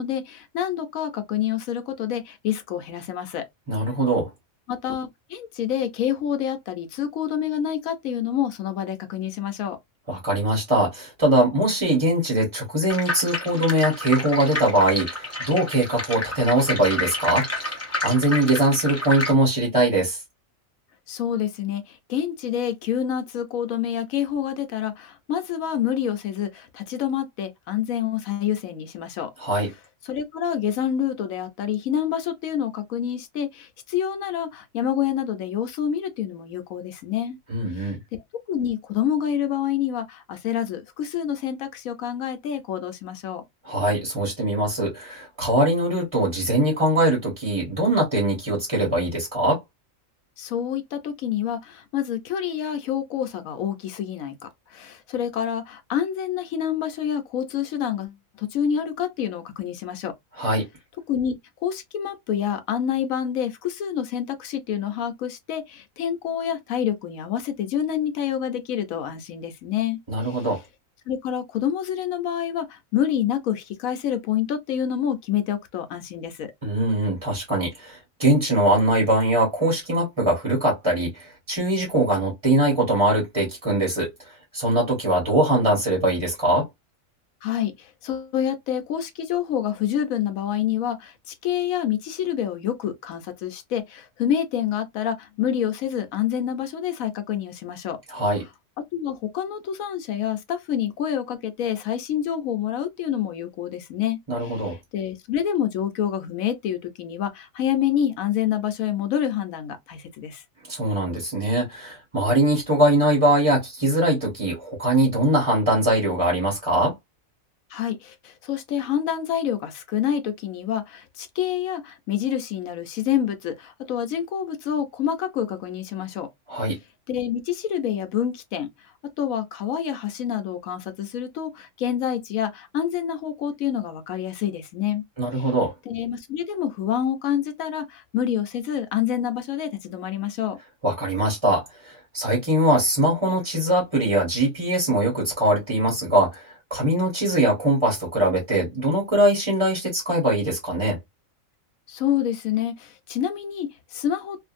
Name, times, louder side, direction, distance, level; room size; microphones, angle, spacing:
voice 1, 0.0-3.4 4.7-9.8 21.1-29.3 30.1-37.4 38.5-43.4 50.4-60.1 60.4-60.5 61.1-70.4 71.1-76.5 87.4-98.0 98.9-110.4 117.7-126.3 127.1-128.7 129.2-135.0 135.3-135.5 135.9-140.6 151.9-154.4, left 9 dB, 80° left, 1.1 m, -27 dB
voice 2, 3.7-4.3 10.1-17.7 18.0-20.2 29.4-29.7 37.5-38.0 43.6-49.6 60.4-60.7 70.1-70.6 76.6-84.1 84.5-86.7 98.1-98.4 104.3-104.7 110.7-116.9 126.5-126.8 135.2-135.7 140.8-151.0, right 1 dB, 20° right, 1.3 m, -22 dB
sound 1, 12.9-19.3, left 2 dB, 15° left, 0.5 m, -29 dB
2.7 x 2.5 x 2.4 m
omnidirectional pair, 1.4 m